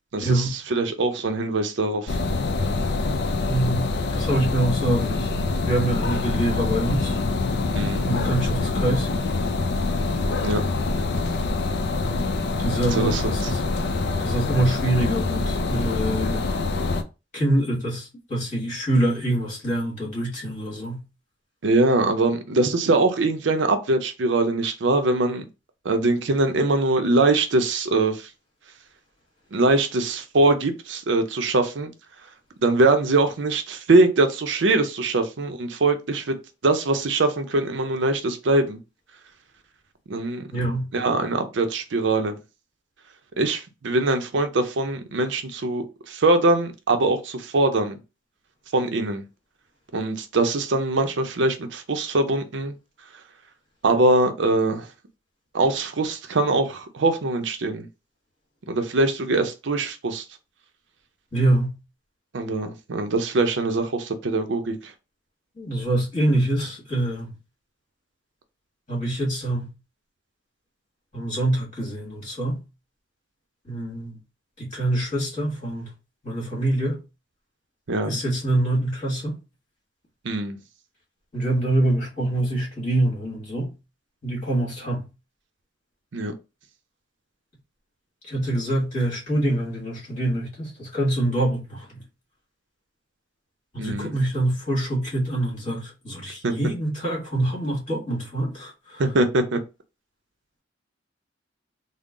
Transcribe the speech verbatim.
Das Ja. ist vielleicht auch so ein Hinweis darauf. Mhm. Das habe ich mir auch sagen lassen. Wir haben ja einige Lehrer bei uns Mhm. im Bekanntschaftskreis. Ja. Die sagen auch, dass Interessant. es auch immer schwieriger wird, äh, Kin äh, dass dass die Schüler irgendwas lernen und da durchziehen oder so. Ja, aber das ist ja auch irgendwie eine Abwärtsspirale, nicht wahr? Wenn man, äh, den Kindern immer nur Leichtes, äh, Leichtes vorgibt, äh, zu schaffen, dann werden sie auch nicht fähig dazu, Schweres zu schaffen und folglich wird das, was sie schaffen können, immer nur Leichtes bleiben. Dann, Ja. ja, eine Abwärtsspirale. Ich bin ein Freund davon, Menschen zu fördern, aber auch zu fordern von ihnen. Und das ist dann manchmal vielleicht mit Frust verbunden, aber äh, aus Frust kann auch Hoffnung entstehen. Oder vielleicht sogar erst durch Frust. Ja. Aber äh, das ist vielleicht eine Sache aus der Pädagogik. So was Ähnliches, äh, habe ich jetzt am am Sonntag gesehen. Und zwar, hm, die kleine Schwester von meiner Familie Ja. ist jetzt in der neunten Klasse Mhm. und wir haben darüber gesprochen, was ich studieren will und so. Und die kommen aus Hamm. Ja. Ich hatte gesagt, der Studiengang, den du studieren möchtest, das kannst du in Dortmund machen. Und sie guckt Mhm. mich dann voll schockiert an und sagt: „Soll ich jeden Tag von Hamm nach Dortmund fahren?“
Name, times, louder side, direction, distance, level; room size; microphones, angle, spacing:
voice 1, 0.1-2.2 7.7-8.1 10.4-10.6 12.9-13.5 21.6-25.5 25.8-28.3 29.5-31.9 32.6-36.4 36.6-38.8 40.1-40.5 40.9-42.4 43.4-48.0 48.7-49.2 49.9-52.7 53.8-54.9 55.5-57.9 58.7-60.2 62.3-64.7 77.9-78.2 80.2-80.6 86.1-86.3 93.8-94.1 96.4-96.5 99.0-99.6, right 2 dB, 65° right, 0.5 m, -22 dB
sound 1, 2.1-17.0, left 3 dB, 55° left, 0.5 m, -25 dB
voice 2, 3.5-7.1 8.0-9.1 12.6-13.6 14.2-16.4 17.3-21.0 40.5-40.9 61.3-61.8 65.6-67.3 68.9-69.7 71.1-72.6 73.7-74.2 74.6-75.9 76.2-77.0 78.0-79.3 81.3-83.7 84.2-85.1 88.3-92.0 93.7-99.0, right 1 dB, 40° left, 1.6 m, -25 dB
3.7 x 2.0 x 3.7 m
head